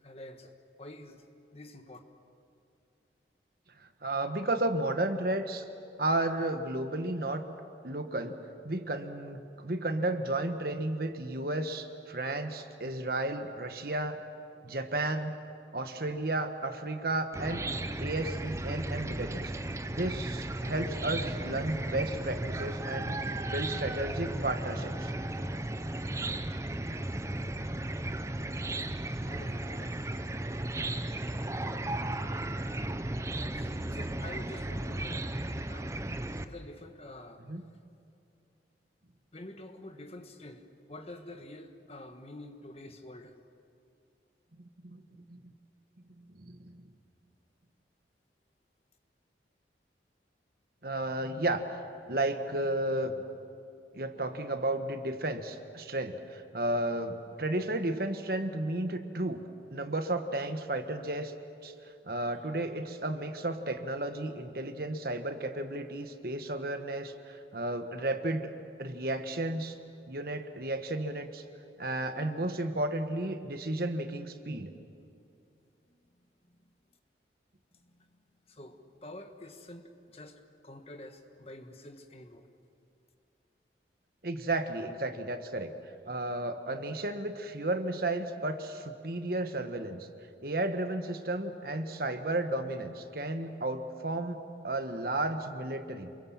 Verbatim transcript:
And let's say, why is this important? Uh, because of modern threats are globally not local, we con- we conduct joint training with U S, France, Israel, Russia, Japan, Australia, Africa, and ASEAN and Middle East. This helps us learn best practices and build strategic partnerships. So I will just the different uh, when we talk about defense strength, what does the real uh, mean in today's world? Uh, yeah, like uh, you're talking about the defense strength. Uh, traditional defense strength meant true numbers of tanks, fighter jets. Uh, today, it's a mix of technology, intelligence, cyber capabilities, space awareness, uh, rapid reactions unit, reaction units, uh, and most importantly, decision making speed. So power isn't just counted as by missiles anymore. Exactly, exactly. That's correct. Uh, a nation with fewer missiles but superior surveillance, A I-driven system, and cyber dominance can outperform a large military.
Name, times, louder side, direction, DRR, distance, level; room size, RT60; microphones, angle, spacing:
voice 1, 0.0-1.2 1.5-2.0 29.3-30.1 31.0-31.1 33.5-35.3 35.7-36.0 36.4-37.5 39.3-43.4 75.9-76.7 77.7-78.2 78.5-82.5, left 1 dB, 35° left, 6 dB, 1.4 m, -48 dB
voice 2, 3.8-5.6 6.0-7.5 7.8-8.4 8.6-14.2 14.6-15.3 15.7-17.7 18.0-19.5 19.9-23.2 23.5-25.1 37.5-37.6 44.5-45.0 45.3-45.5 46.2-46.9 50.8-51.6 52.1-53.2 53.9-59.4 59.7-61.3 61.6-68.5 68.8-69.7 70.1-71.4 71.8-74.7 84.2-85.7 86.1-90.1 90.4-96.1, right 2 dB, 55° right, 7 dB, 1.4 m, -33 dB
Chicken rooster / Cricket, 17.3-36.4, right 1 dB, 15° right, 0.6 m, -35 dB
28.5 x 22.5 x 7.4 m, 2.5 s
head